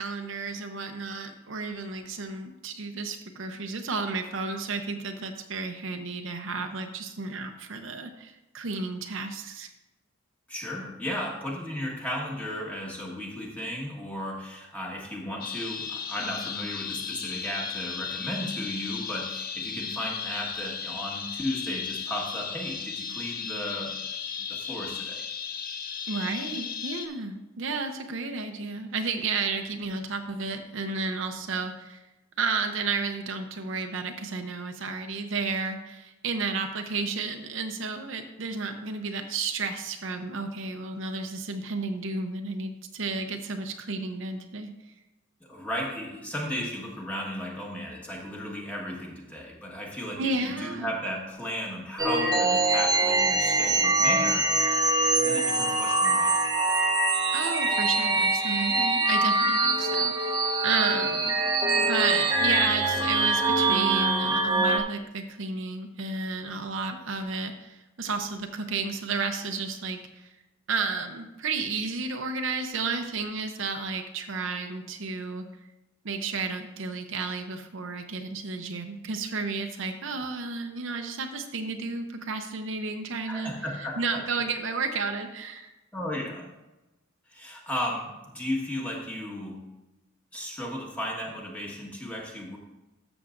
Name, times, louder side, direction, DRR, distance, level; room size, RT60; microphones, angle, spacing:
voice 1, 0.0-9.7 26.1-32.0 32.4-44.7 50.2-50.9 57.3-61.4 61.8-70.4 70.7-75.4 76.0-83.5 83.8-85.7, right 4 dB, 55° right, 5 dB, 0.6 m, -32 dB
voice 2, 10.5-23.9 24.4-25.2 45.4-54.8 55.2-56.4 83.3-84.0 85.9-86.5 87.3-89.6 90.3-92.6, equal, 5° left, -2 dB, 1.5 m, -35 dB
Alien Turbine Long, 15.4-27.1, left 7 dB, 40° left, 0.7 m, -35 dB
sound 1, 52.0-64.8, right 2 dB, 20° right, 0.8 m, -24 dB
13.0 x 7.1 x 2.5 m, 1.0 s
head